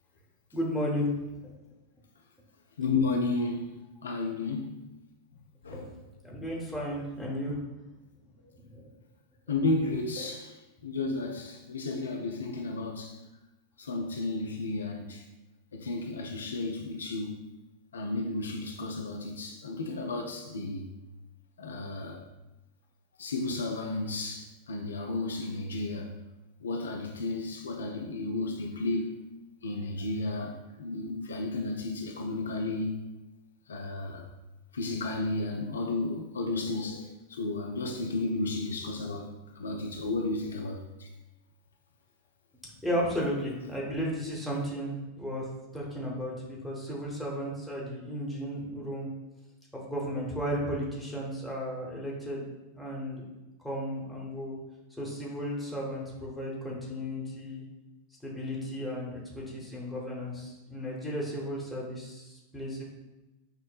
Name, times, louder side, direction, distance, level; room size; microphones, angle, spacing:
voice 1, 0.5-1.1 1.4-1.5 5.7-7.6 8.5-8.8 10.2-10.3 42.8-45.4 45.7-49.1 49.7-52.4 52.7-53.2 53.6-54.5 54.9-57.6 58.2-62.8, equal, ahead, 0.9 m, -34 dB
voice 2, 2.8-4.8 5.6-5.9 9.5-10.6 10.8-13.2 13.8-15.2 15.7-17.5 17.9-20.9 21.6-22.2 23.2-26.1 26.6-29.3 29.6-33.1 33.7-34.3 34.7-39.3 39.6-41.1, left 3 dB, 70° left, 0.3 m, -33 dB
5.8 x 2.0 x 2.4 m
figure-of-eight pair, 90°, 0 cm